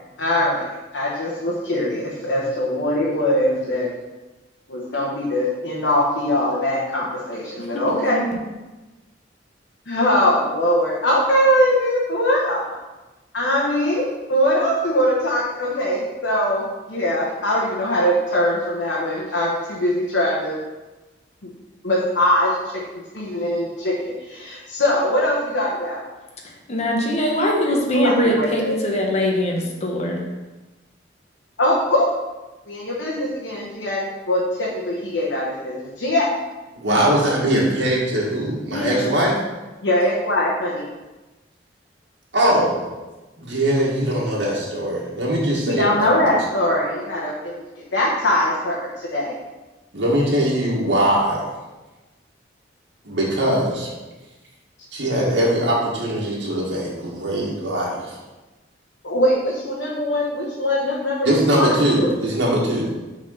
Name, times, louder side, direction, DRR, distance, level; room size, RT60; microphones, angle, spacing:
voice 1, 0.2-0.6 0.9-3.9 4.7-8.2 9.9-12.8 13.3-20.6 21.8-26.0 27.9-28.8 31.6-32.1 32.7-36.3 39.8-40.8 45.6-48.8 49.1-49.3 59.0-62.1, left 1 dB, 85° left, -5 dB, 1.2 m, -22 dB
voice 2, 26.7-30.2 38.7-39.1, equal, 40° left, 0 dB, 1.2 m, -22 dB
voice 3, 36.8-39.4 42.3-42.8 43.4-46.3 49.9-51.5 53.0-53.9 54.9-58.2 61.2-63.0, right 1 dB, 80° right, -4 dB, 1.7 m, -21 dB
6.1 x 4.1 x 5.6 m, 1.1 s
head